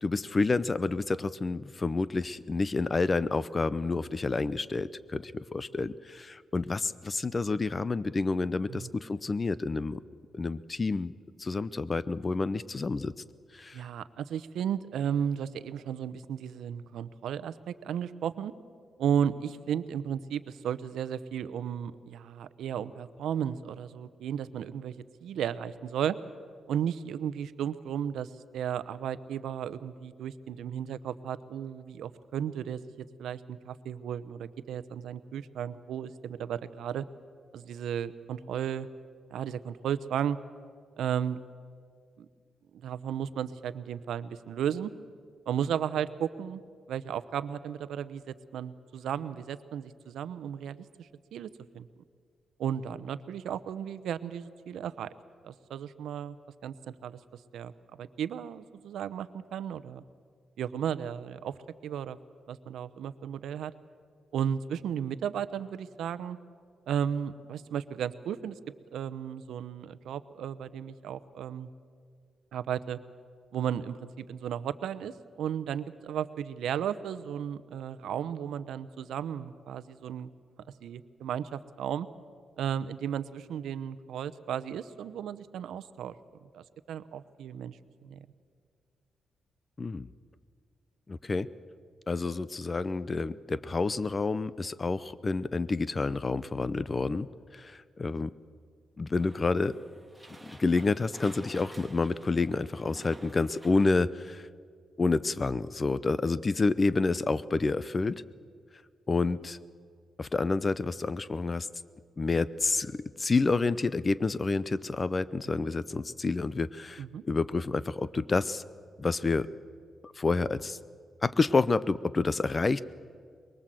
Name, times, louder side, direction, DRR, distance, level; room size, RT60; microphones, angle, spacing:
voice 1, 0.0-10.0 10.3-11.1 11.4-13.1 13.5-13.8 89.8-90.1 91.1-91.5 92.1-97.3 97.5-98.3 99.0-99.7 100.6-104.4 105.0-108.2 109.1-109.6 110.2-111.7 112.2-118.6 119.0-119.5 120.0-120.8 121.2-122.8, left 3 dB, 30° left, 17 dB, 0.6 m, -29 dB
voice 2, 13.7-18.5 19.0-24.9 25.2-26.2 26.7-37.0 37.5-38.9 39.3-40.4 41.0-41.4 42.2-42.3 42.7-44.9 45.5-46.6 46.9-51.5 51.7-51.9 52.6-55.1 55.4-56.4 56.6-57.2 57.5-57.7 58.0-60.0 60.6-61.5 61.8-62.2 62.5-63.7 64.3-66.4 66.9-68.6 68.9-71.7 72.5-73.0 73.5-80.3 80.8-82.1 82.6-86.1 86.4-87.8 88.0-88.3 115.5-115.6 117.0-117.2, right 9 dB, 90° right, 14 dB, 0.8 m, -34 dB
sound 1, 99.2-103.9, right 1 dB, 5° right, 1.7 m, -51 dB
23.5 x 22.0 x 7.7 m, 2.1 s
cardioid pair, 110°, 0 cm